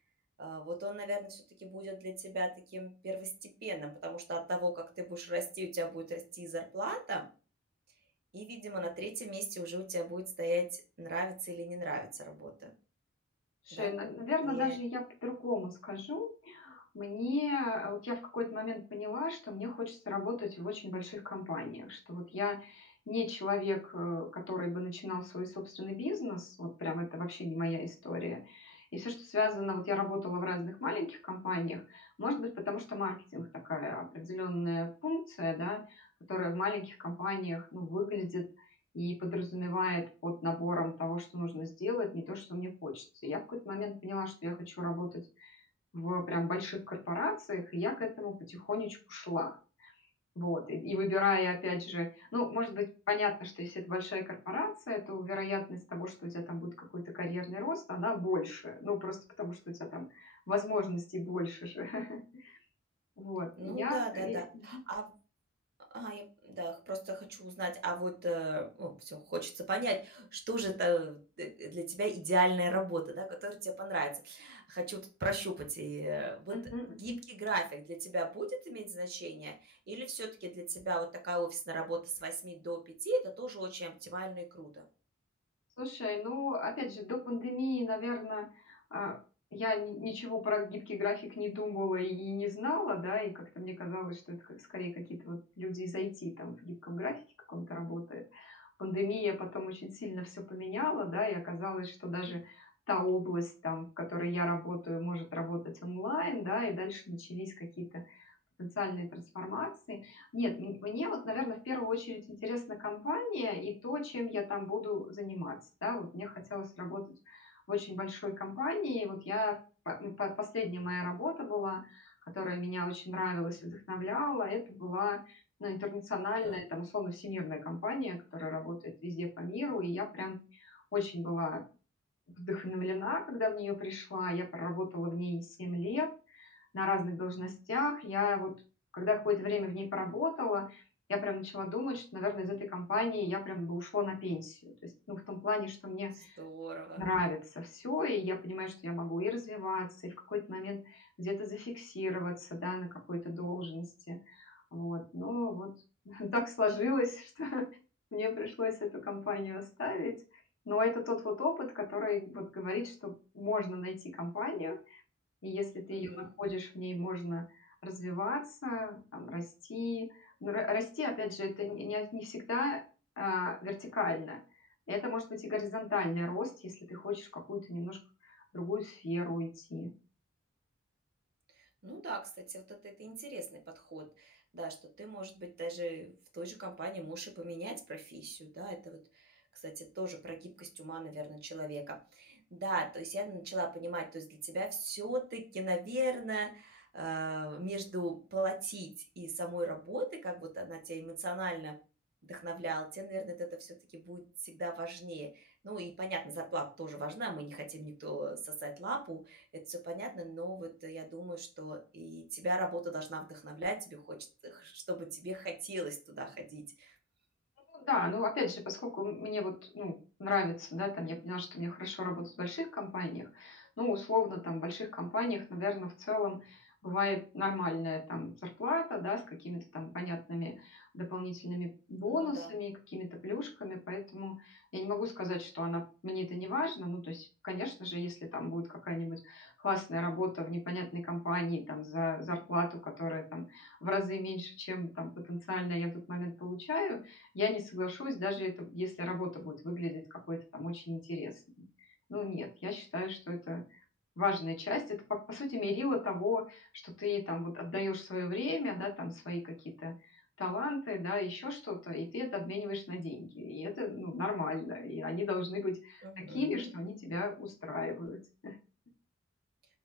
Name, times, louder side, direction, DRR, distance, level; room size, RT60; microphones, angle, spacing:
voice 1, 0.4-7.2 8.3-12.7 13.7-13.9 14.4-14.7 63.6-65.1 65.9-76.6 77.0-84.8 126.4-126.6 146.4-147.0 165.9-166.3 181.8-182.2 182.5-183.6 183.9-189.0 189.6-198.9 199.2-201.7 202.3-214.2 214.4-216.9 232.0-232.5 266.0-266.7, right 1 dB, 55° right, 5 dB, 0.5 m, -37 dB
voice 2, 13.7-38.7 38.9-45.6 45.9-49.6 49.8-49.9 50.4-62.6 63.2-64.8 76.5-77.2 85.8-89.2 89.5-97.2 97.5-108.3 108.6-119.6 119.9-131.6 132.3-138.5 138.9-140.8 141.1-146.4 147.0-155.8 156.1-157.7 158.1-160.2 160.7-165.0 165.4-167.4 167.8-172.8 173.2-174.4 174.9-178.0 178.2-179.9 217.7-251.7 252.1-253.6 254.2-268.6, left 3 dB, 90° left, 2 dB, 0.6 m, -35 dB
3.5 x 2.1 x 2.2 m, 0.34 s
head